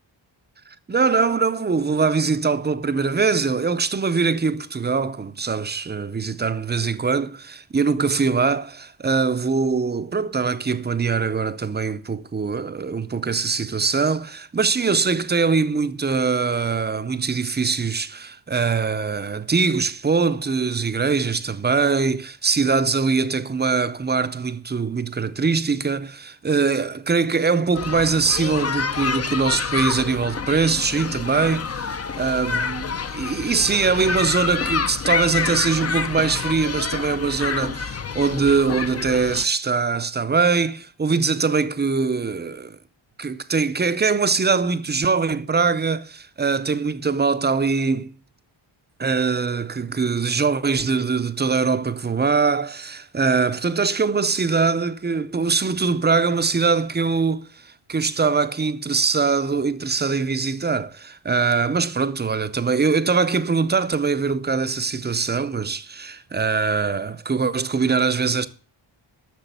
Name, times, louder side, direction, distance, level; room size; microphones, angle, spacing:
voice 1, 0.9-42.8 43.2-48.1 49.0-57.5 57.9-68.5, right 4 dB, 20° right, 0.5 m, -22 dB
sound 1, 27.7-39.5, left 5 dB, 30° left, 0.5 m, -27 dB
12.0 x 6.8 x 6.7 m
wide cardioid pair, 170°, 50 cm